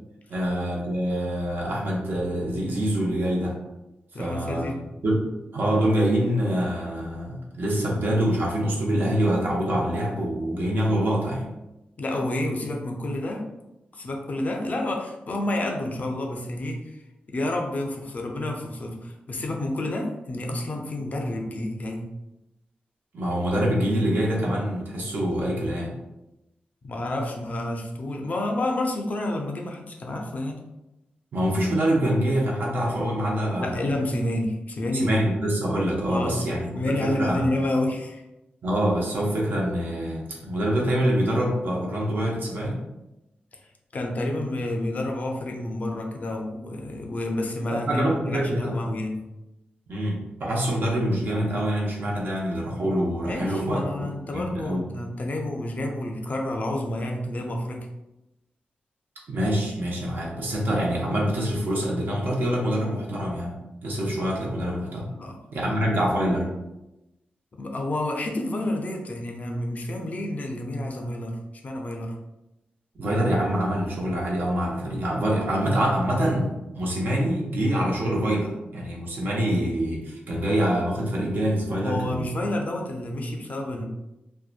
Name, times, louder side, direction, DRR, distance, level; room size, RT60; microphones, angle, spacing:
voice 1, 0.3-3.5 4.1-4.7 5.0-5.2 5.5-11.5 23.1-25.9 31.3-33.8 34.9-37.5 38.6-42.8 47.7-48.7 49.9-54.8 59.3-63.6 63.8-65.1 65.5-66.5 73.0-76.5 76.7-82.3, equal, 65° right, -3 dB, 0.7 m, -25 dB
voice 2, 4.1-4.8 12.0-13.5 13.9-22.1 26.8-30.6 33.6-35.2 36.1-36.5 36.7-38.2 43.9-49.2 53.2-57.9 65.2-65.4 65.6-65.9 67.6-71.4 71.6-72.2 81.8-83.9, left 1 dB, 45° left, 1 dB, 0.4 m, -29 dB
2.6 x 2.1 x 2.4 m, 0.96 s
wide cardioid pair, 100°, 4 cm